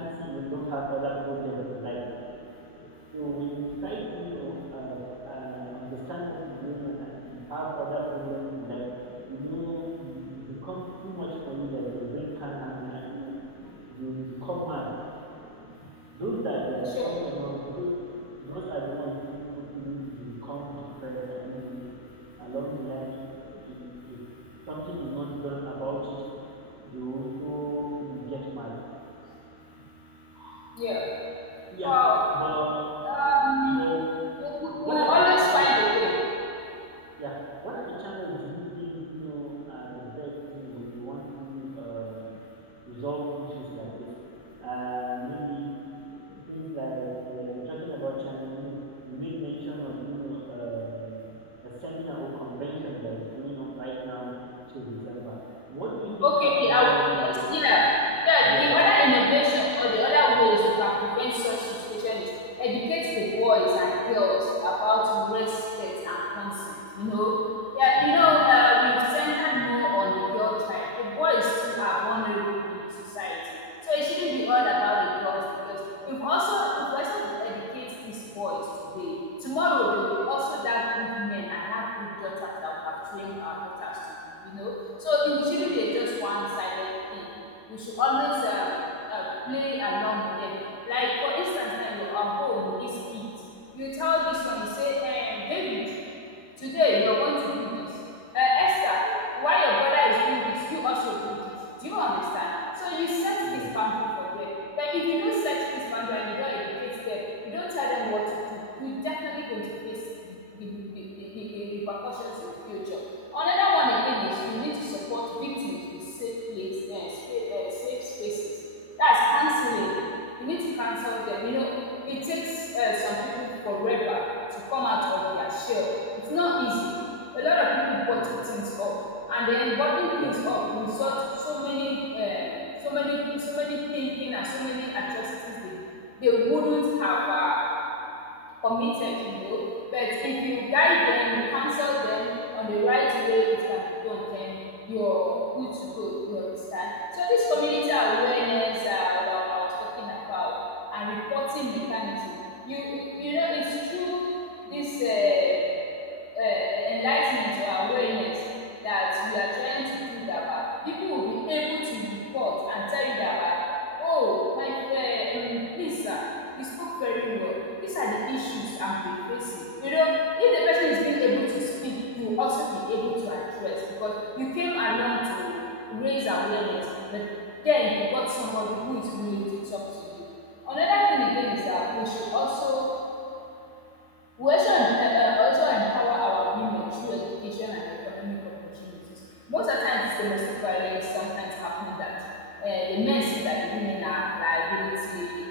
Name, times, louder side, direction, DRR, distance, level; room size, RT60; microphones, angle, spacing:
voice 1, 0.0-2.0 3.1-5.0 5.2-8.8 9.3-13.3 13.9-14.9 16.1-17.9 18.4-21.8 22.4-23.2 23.6-24.2 24.6-26.2 26.8-28.7 30.3-30.7 31.7-31.9 32.3-32.8 33.6-34.0 34.8-35.7 37.2-37.3 37.6-42.3 42.9-44.1 44.6-45.7 46.5-48.7 49.0-51.3 51.6-54.3 54.7-55.3 55.7-57.3 57.5-57.6 58.4-58.7 68.2-68.3 103.4-103.7 128.1-128.3 130.2-130.3, right 1 dB, 85° right, -14 dB, 4.0 m, -34 dB
voice 2, 31.8-32.2 33.0-33.8 34.4-36.1 56.2-56.9 57.2-57.8 58.2-62.2 62.6-64.4 64.6-65.5 65.8-66.5 67.0-67.3 67.7-72.8 73.2-73.4 73.9-75.4 75.6-75.8 76.1-78.6 79.0-79.1 79.4-81.8 82.2-83.6 83.8-83.9 84.5-84.7 85.0-86.9 87.1-87.2 88.0-88.7 89.1-90.5 90.9-93.2 93.8-95.8 96.6-97.7 98.3-101.3 101.8-102.5 102.8-103.4 103.7-103.9 104.3-104.5 104.8-105.6 105.9-107.2 107.5-108.2 108.8-109.9 110.6-110.8 111.2-112.3 112.7-113.0 113.3-115.8 116.2-117.9 118.2-118.3 119.0-119.9 120.4-121.7 122.1-122.4 122.7-124.2 124.7-125.9 126.3-126.9 127.3-128.2 128.5-128.9 129.3-131.1 131.5-132.5 132.8-133.2 133.5-135.2 136.2-137.6 138.6-139.6 139.9-142.3 142.5-144.6 144.9-145.7 146.0-146.4 146.7-146.9 147.2-149.7 150.0-150.5 150.9-152.1 152.7-153.6 153.9-154.3 154.7-155.6 156.4-158.3 158.8-159.8 160.1-163.5 164.0-166.2 166.6-167.5 167.8-171.4 171.8-172.6 172.9-173.8 174.0-175.6 175.9-176.8 177.1-177.2 177.6-179.4 179.7-179.8 180.7-182.8 184.4-188.4 189.5-192.1 192.6-195.3, left 2 dB, 85° left, -3 dB, 2.0 m, -26 dB
12.0 x 6.5 x 9.1 m, 2.7 s
omnidirectional pair, 1.7 m